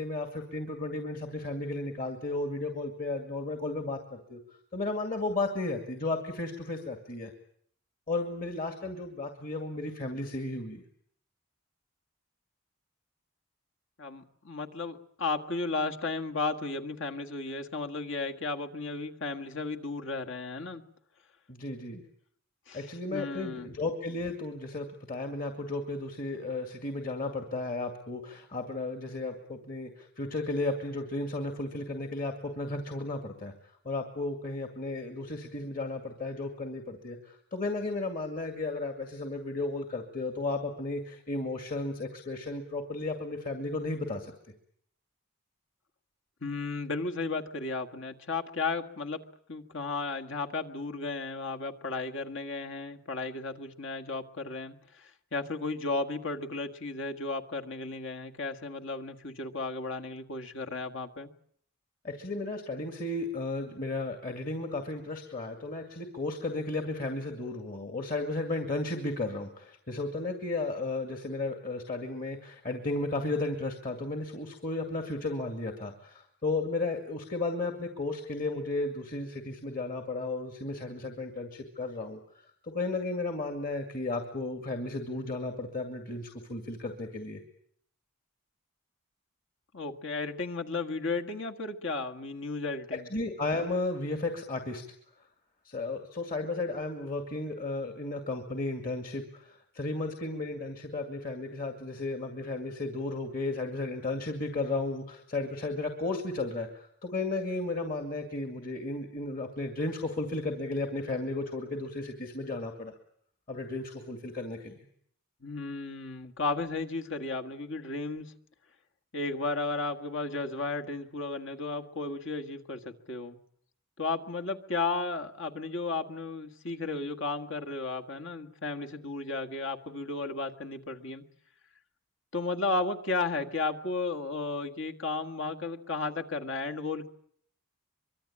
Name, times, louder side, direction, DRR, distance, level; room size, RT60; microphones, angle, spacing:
voice 1, 0.0-4.4 4.7-7.3 8.1-10.8 21.5-22.0 22.7-33.5 33.8-44.3 62.0-87.4 93.1-94.8 95.6-112.9 113.5-114.8, left 2 dB, 40° left, 5 dB, 2.3 m, -34 dB
voice 2, 14.0-20.8 22.7-23.7 46.4-49.2 49.5-61.3 89.7-93.1 115.4-118.3 119.1-123.4 124.0-131.2 132.3-137.1, left 3 dB, 60° left, 3 dB, 1.8 m, -34 dB
24.5 x 23.0 x 8.8 m, 0.67 s
head